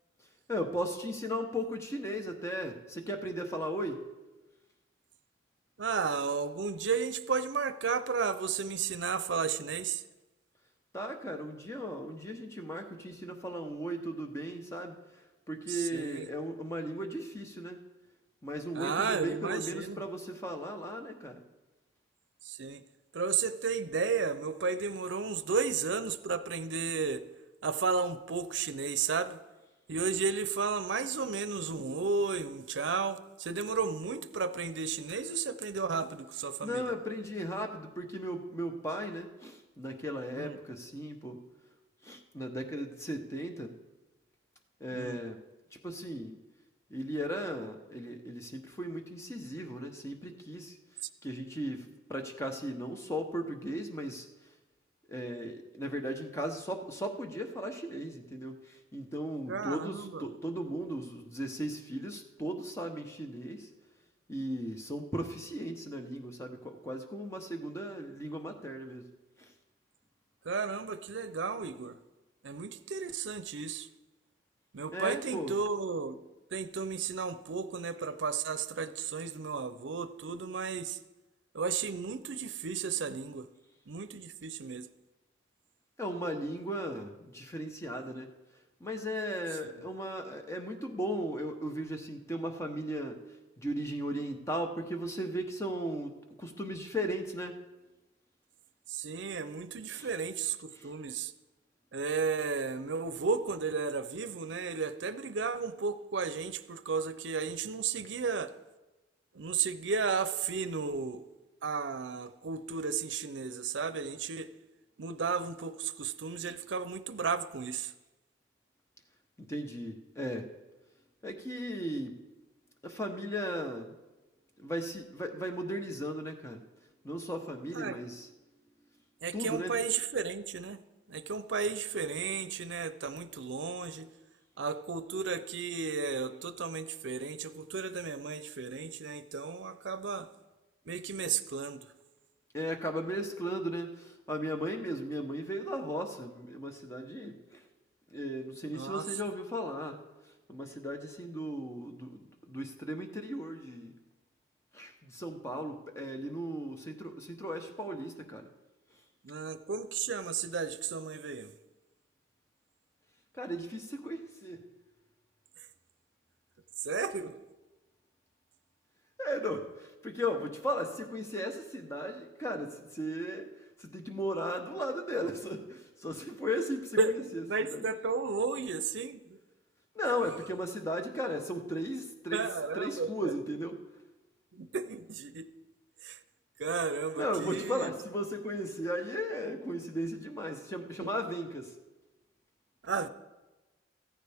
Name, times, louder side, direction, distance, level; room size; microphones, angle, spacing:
voice 1, 0.5-4.1 10.9-17.8 18.4-21.4 36.6-41.5 42.0-43.8 44.8-45.4 45.7-46.4 46.9-54.3 55.1-63.7 64.3-69.1 69.4-69.5 74.9-75.6 86.0-88.3 88.8-97.6 99.9-100.1 100.7-100.9 119.4-120.5 121.2-122.2 122.8-124.0 124.6-126.7 127.0-128.3 129.3-129.7 142.5-147.6 148.1-150.0 150.5-154.0 154.7-158.5 163.3-164.7 169.2-177.0 177.3-177.4 177.7-177.8 179.9-182.5 182.7-183.8 187.2-191.8, equal, 15° left, 0.9 m, -36 dB
voice 2, 5.8-10.0 15.7-16.3 18.7-20.0 22.4-22.8 23.1-27.2 27.6-29.4 29.9-36.9 40.3-40.6 44.9-45.2 59.5-60.2 70.4-72.0 72.4-73.9 74.7-76.2 76.5-81.0 81.5-83.5 83.9-84.9 89.6-89.8 98.9-101.3 101.9-108.5 109.3-111.2 111.6-114.5 115.0-117.9 127.7-128.0 129.2-130.8 131.1-134.1 134.6-140.3 140.9-141.9 148.7-149.0 159.2-161.5 166.8-167.4 177.0-177.1 177.5-179.2 182.3-183.3 184.5-185.5 186.0-186.2 186.6-187.9 191.0-191.1 192.8-193.1, right 5 dB, 75° right, 0.6 m, -33 dB
15.0 x 14.0 x 3.5 m
head